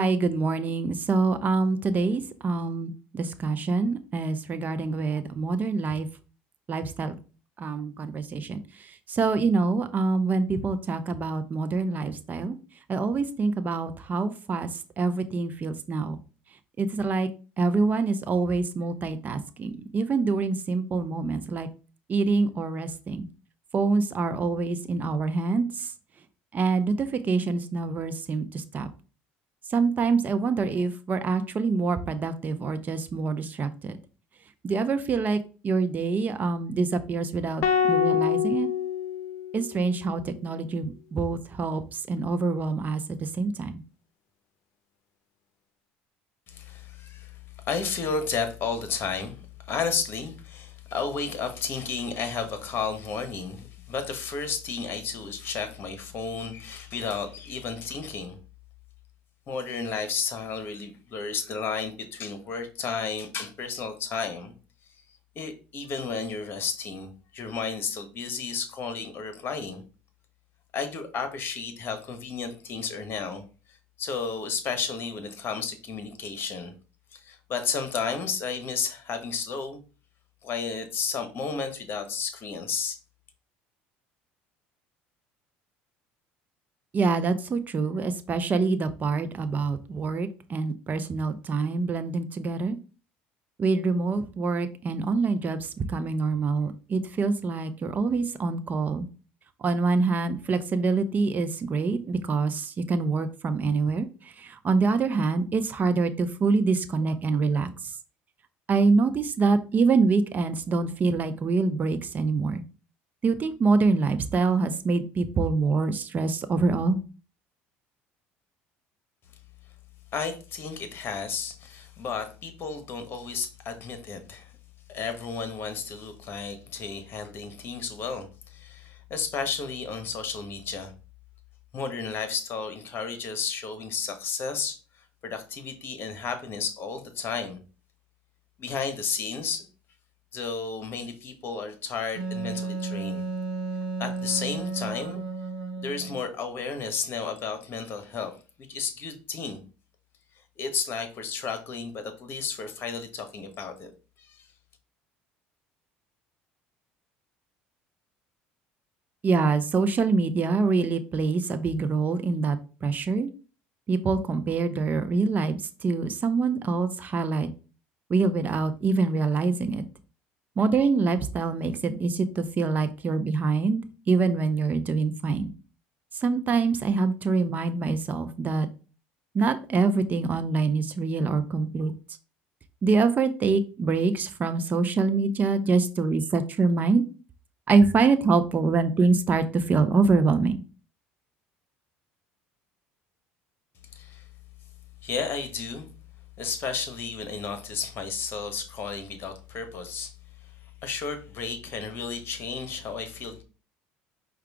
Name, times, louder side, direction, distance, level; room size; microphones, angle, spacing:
voice 1, 0.0-6.1 6.7-7.1 7.6-12.6 12.9-16.2 16.8-17.3 17.6-21.7 22.1-23.3 23.7-25.9 26.5-28.9 29.7-33.9 34.6-35.4 35.6-37.6 37.9-38.7 39.5-43.7 86.9-92.8 93.6-99.1 99.6-104.1 104.4-107.7 108.7-112.6 113.2-117.0 159.2-163.3 163.9-167.5 168.1-169.8 170.6-175.5 176.2-178.7 179.3-181.9 182.8-187.0 187.7-190.6, right 4 dB, 35° right, 0.6 m, -25 dB
sound 1, 37.6-39.9, left 8 dB, 65° left, 0.6 m, -25 dB
voice 2, 46.5-58.4 59.5-64.5 65.3-69.8 70.7-73.4 74.0-76.7 77.1-79.8 80.4-83.0 120.1-124.5 124.9-130.9 131.7-137.6 138.6-139.7 140.3-143.2 144.0-145.2 145.8-148.3 148.7-149.6 150.6-153.9 154.2-154.5 193.9-194.3 195.0-195.9 196.4-200.1 200.4-203.4, left 5 dB, 45° left, 1.1 m, -32 dB
Wind instrument woodwind instrument, 142.1-146.2, right 3 dB, 85° right, 1.3 m, -33 dB
4.8 x 2.4 x 4.6 m
supercardioid pair, 90°, 5 cm